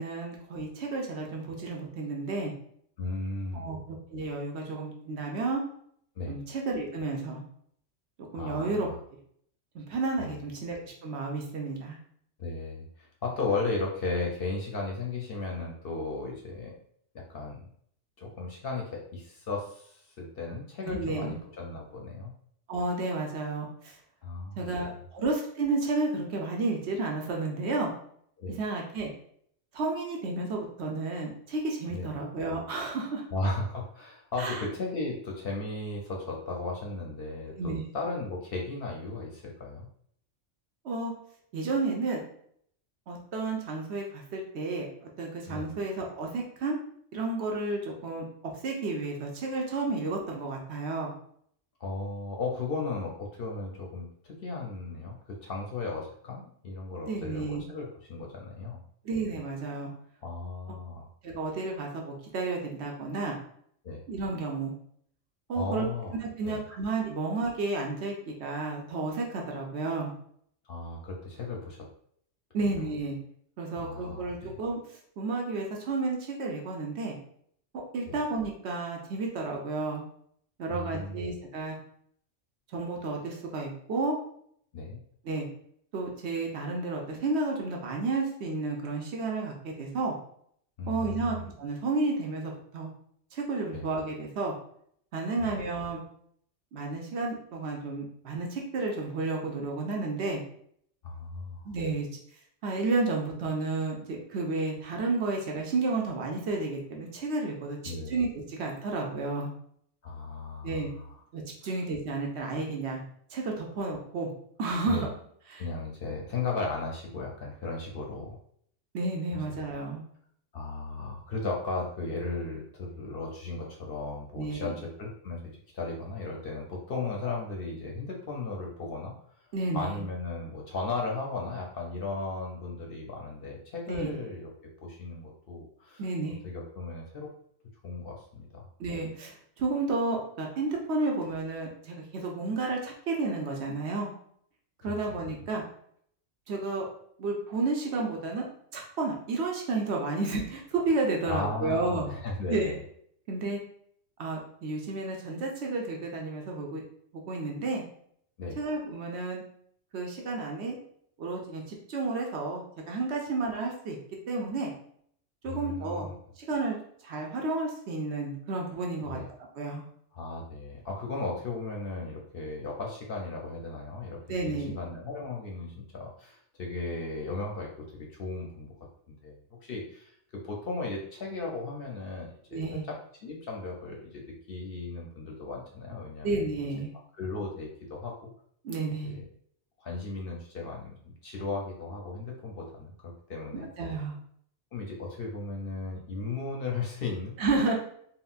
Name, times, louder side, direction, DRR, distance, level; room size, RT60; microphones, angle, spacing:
voice 1, 0.0-2.5 3.5-5.6 6.3-7.4 8.3-8.9 9.7-12.0 20.9-21.3 22.7-24.0 24.6-27.9 28.6-29.1 29.7-33.2 34.4-34.7 37.6-37.8 40.8-41.1 41.5-42.2 43.1-46.8 47.1-48.2 48.6-51.1 57.1-57.7 59.0-59.9 61.2-63.4 64.1-64.7 65.5-65.9 66.2-70.1 72.5-73.2 73.6-74.8 75.2-77.2 77.7-80.0 80.6-81.8 82.7-84.2 85.2-85.5 85.9-90.1 90.9-92.9 93.3-94.5 95.1-96.0 96.7-100.4 101.6-102.1 102.6-107.8 108.1-109.5 110.6-110.9 111.3-113.0 113.3-114.3 114.6-115.1 115.5-115.6 118.9-120.0 124.3-124.8 129.5-130.0 133.9-134.2 136.0-136.4 138.8-144.1 144.8-145.6 146.5-146.9 147.2-148.4 148.7-152.1 152.5-152.7 153.3-153.6 154.2-156.8 157.3-157.8 158.6-159.4 159.9-160.8 161.2-164.0 164.3-164.7 165.4-166.1 166.4-166.8 167.0-169.2 169.6-169.8 174.3-174.7 182.5-182.8 186.2-186.9 188.6-189.2 193.5-194.1 197.4-197.7, right 3 dB, 65° right, 0 dB, 0.9 m, -31 dB
voice 2, 3.0-3.7 6.2-6.3 8.3-9.0 10.2-10.4 12.4-16.8 17.1-17.7 18.2-22.3 24.2-25.0 28.4-28.6 31.9-32.1 33.3-39.9 45.5-45.7 51.8-58.8 60.2-61.0 63.8-64.0 65.6-66.2 66.4-66.6 70.7-71.8 72.6-72.8 73.8-74.5 78.1-78.2 80.7-81.3 84.7-85.0 90.8-91.4 93.7-93.8 95.4-95.5 101.0-101.7 107.8-108.1 110.0-111.1 114.9-115.1 115.6-118.4 120.5-125.4 125.7-129.1 129.7-134.5 134.8-136.1 136.4-137.3 137.8-138.6 144.8-144.9 151.2-152.8 158.4-158.6 165.5-166.1 169.1-169.3 170.1-174.2 174.4-178.7 179.1-180.1 180.4-184.2 184.5-186.3 187.2-188.3 189.0-189.3 189.8-193.7 194.7-197.3, left 3 dB, 60° left, -1 dB, 0.7 m, -36 dB
3.7 x 2.1 x 2.3 m, 0.64 s
omnidirectional pair, 1.3 m